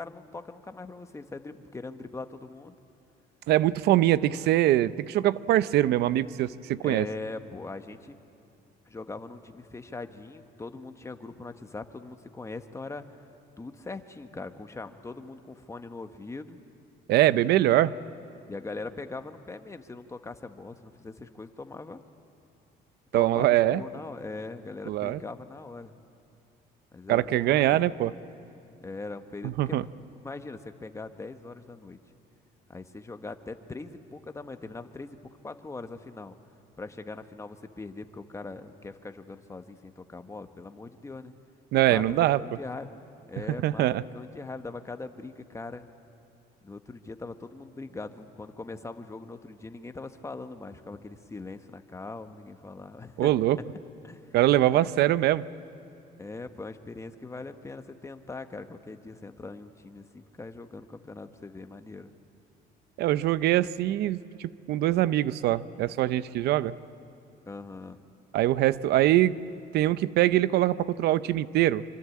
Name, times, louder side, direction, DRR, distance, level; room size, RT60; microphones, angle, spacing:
voice 1, 0.0-2.7 6.8-8.1 8.9-13.0 13.6-16.6 18.5-22.0 23.1-25.9 26.9-27.9 28.8-29.8 30.1-32.0 32.7-35.2 35.4-36.4 36.8-41.3 41.8-42.9 43.3-45.8 46.6-53.3 54.0-54.3 54.7-54.8 56.2-62.1 67.4-68.0, left 3 dB, 15° left, 8 dB, 1.3 m, -41 dB
voice 2, 3.5-7.1 17.1-17.9 23.1-23.8 24.9-25.2 27.1-28.1 29.4-29.8 41.7-42.4 43.6-44.0 53.2-53.6 54.3-55.4 63.0-66.7 68.3-69.4 69.7-71.8, right 14 dB, 75° right, 17 dB, 0.6 m, -23 dB
25.5 x 25.0 x 8.5 m, 2.6 s
cardioid pair, 110°, 17 cm